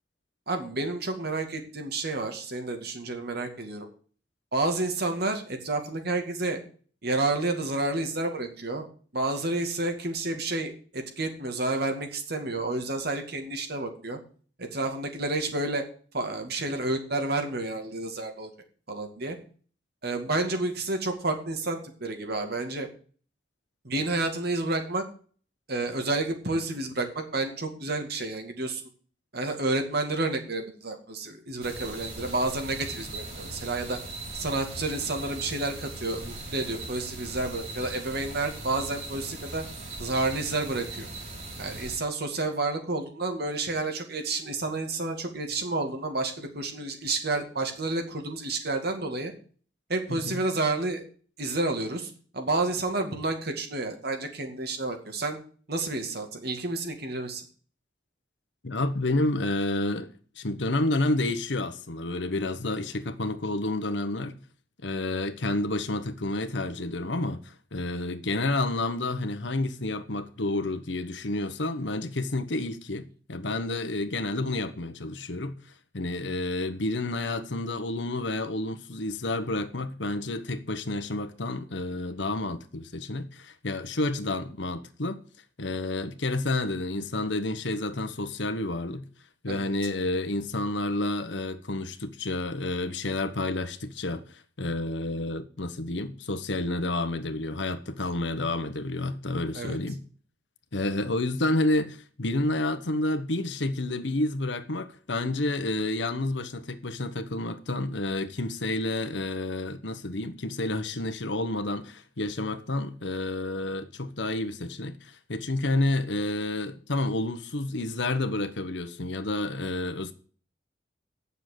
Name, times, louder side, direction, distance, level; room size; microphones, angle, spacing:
voice 1, 0.5-3.9 4.5-6.6 7.0-8.9 9.1-14.2 14.6-15.8 16.1-18.5 18.9-19.4 20.0-22.9 23.8-25.0 25.7-28.8 29.3-34.0 34.3-39.6 40.0-41.1 41.6-49.3 49.9-51.0 51.4-55.4 55.7-57.4 89.5-89.7 99.5-99.8, right 2 dB, 60° right, 2.2 m, -30 dB
sound 1, 31.6-42.0, right 2 dB, 40° right, 3.8 m, -39 dB
voice 2, 58.6-64.4 64.8-75.5 75.9-85.2 85.6-89.0 89.4-100.0 100.7-120.1, left 2 dB, 70° left, 1.2 m, -30 dB
8.9 x 6.9 x 7.8 m
head